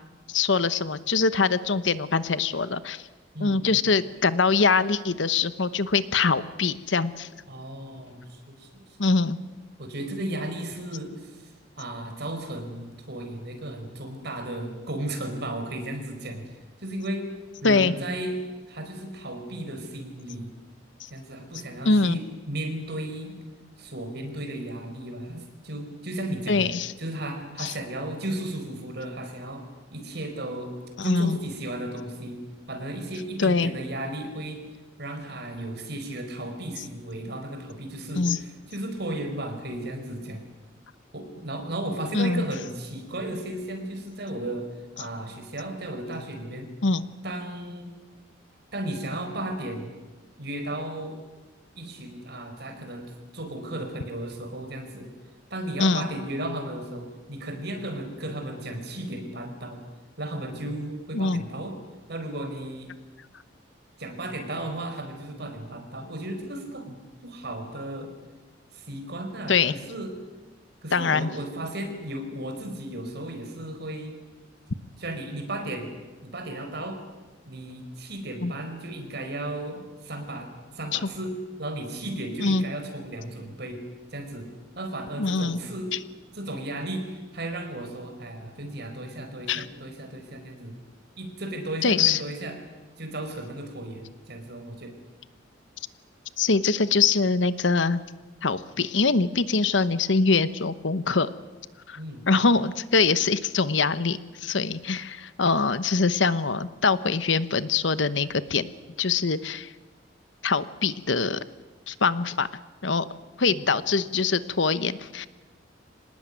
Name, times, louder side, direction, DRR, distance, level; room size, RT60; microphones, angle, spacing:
voice 1, 0.3-3.0 3.4-7.3 9.0-9.4 17.6-17.9 21.0-21.1 21.8-22.2 26.5-26.9 27.6-27.7 31.0-31.4 33.4-33.7 38.2-38.4 42.1-42.4 46.8-47.0 55.8-56.1 61.1-61.4 69.5-69.7 70.9-71.3 78.4-78.5 80.9-81.1 82.4-82.6 85.2-85.6 85.9-86.0 89.5-89.7 91.8-92.2 96.4-98.0 98.4-101.3 101.9-102.0 102.3-108.7 109.0-109.7 110.4-111.4 111.9-112.5 112.8-113.1 113.4-115.3, left 4 dB, 75° left, 15 dB, 1.0 m, -23 dB
voice 2, 3.3-3.8 7.5-9.0 9.8-11.5 11.8-16.5 16.8-17.3 17.6-20.5 21.1-23.4 23.8-26.7 27.0-30.7 31.0-34.7 35.0-40.4 41.1-44.7 45.0-46.7 47.2-47.9 48.7-49.9 50.4-51.2 51.8-55.1 55.5-59.8 60.2-61.8 62.1-62.9 64.0-68.1 68.7-70.2 70.8-74.2 75.0-75.9 76.2-77.0 77.4-83.8 84.1-84.5 84.7-86.0 86.3-90.8 91.2-92.6 93.0-95.0 102.0-102.2 113.5-113.6, right 1 dB, 60° right, 5 dB, 4.8 m, -35 dB
25.5 x 19.0 x 9.4 m, 1.2 s
head